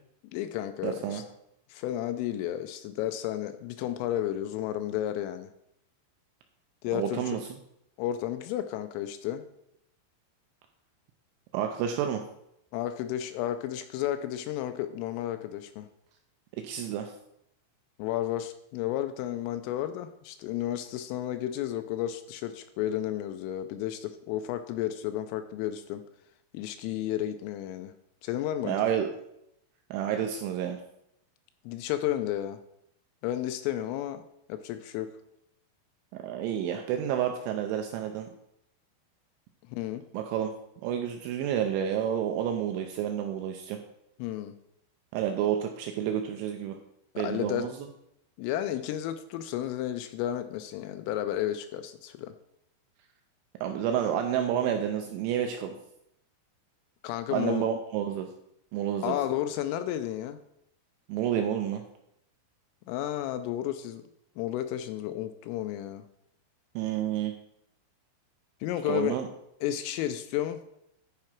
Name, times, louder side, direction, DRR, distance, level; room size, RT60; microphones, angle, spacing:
voice 1, 0.3-1.2 1.7-5.5 6.8-7.2 8.0-9.4 12.7-15.9 18.0-26.0 26.5-27.9 28.2-28.8 31.7-32.6 33.2-34.2 34.5-35.1 39.7-40.0 44.2-44.5 47.2-47.7 48.4-52.3 57.0-57.7 59.0-60.4 62.9-64.0 64.4-66.0 68.6-69.2 69.6-70.6, left 12 dB, 85° left, 9 dB, 2.9 m, -32 dB
voice 2, 0.8-1.2 6.9-7.4 11.5-12.2 16.6-17.1 28.6-29.1 29.9-30.8 36.2-38.3 40.1-40.5 40.8-43.8 45.1-46.8 47.2-47.8 53.6-55.8 57.3-58.3 58.7-59.2 61.1-61.8 66.8-67.3 68.9-69.3, right 9 dB, 85° right, 5 dB, 2.7 m, -29 dB
10.5 x 4.8 x 4.5 m, 0.78 s
omnidirectional pair, 5.9 m